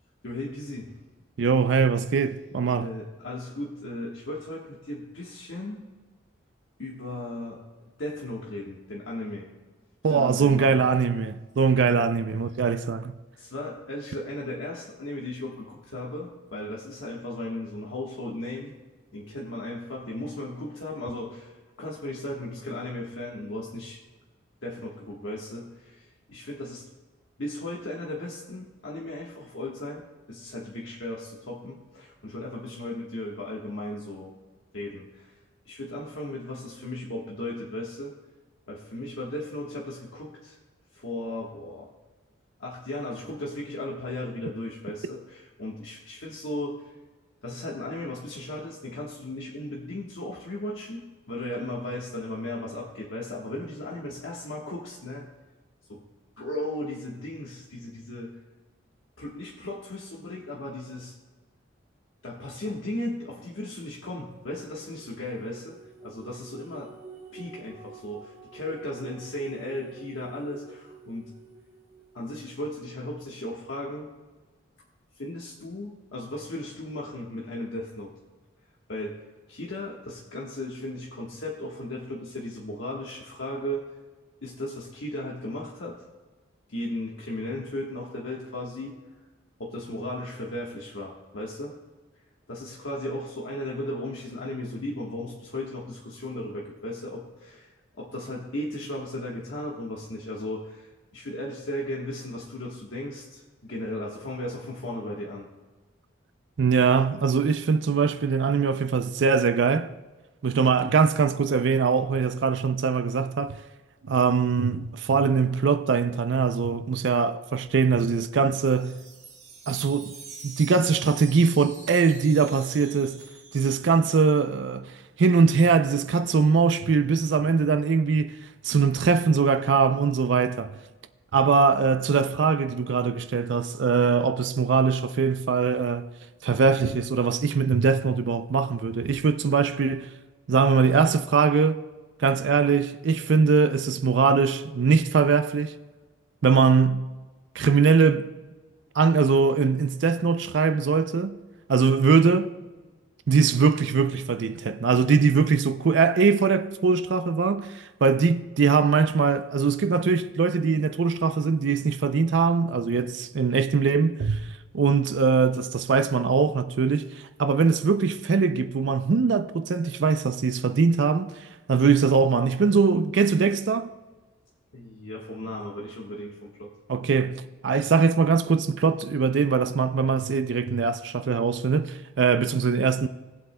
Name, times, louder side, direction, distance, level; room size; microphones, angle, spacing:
voice 1, 0.2-1.0 2.8-5.8 6.8-7.6 8.0-9.5 10.1-10.9 11.8-12.1 13.4-18.7 19.1-24.0 24.6-26.8 27.4-30.0 30.3-34.3 34.7-35.4 35.6-38.1 38.7-40.6 40.9-41.9 42.6-47.0 47.4-55.3 55.9-56.1 56.4-58.4 59.2-61.1 62.2-65.8 66.0-66.9 67.3-71.3 72.1-74.1 75.2-78.1 78.9-83.8 84.4-86.0 86.7-89.0 89.6-91.8 92.5-105.5 151.7-151.9 174.7-176.7, left 1 dB, 80° left, 1.3 m, -36 dB
voice 2, 1.4-2.9 10.0-13.1 106.6-109.9 110.4-113.6 114.0-118.9 119.7-120.1 120.4-123.2 123.5-128.4 128.6-130.8 131.3-136.0 136.4-140.1 140.5-141.8 142.2-145.7 146.4-147.1 147.6-148.3 149.0-151.4 151.7-152.5 153.3-164.5 164.7-173.9 176.9-177.4 177.6-183.1, right 5 dB, 70° right, 0.4 m, -22 dB
sound 1, 64.6-72.4, right 4 dB, 15° right, 0.9 m, -48 dB
Wind chime, 118.1-124.3, right 5 dB, 35° right, 1.2 m, -46 dB
20.0 x 7.8 x 2.2 m
head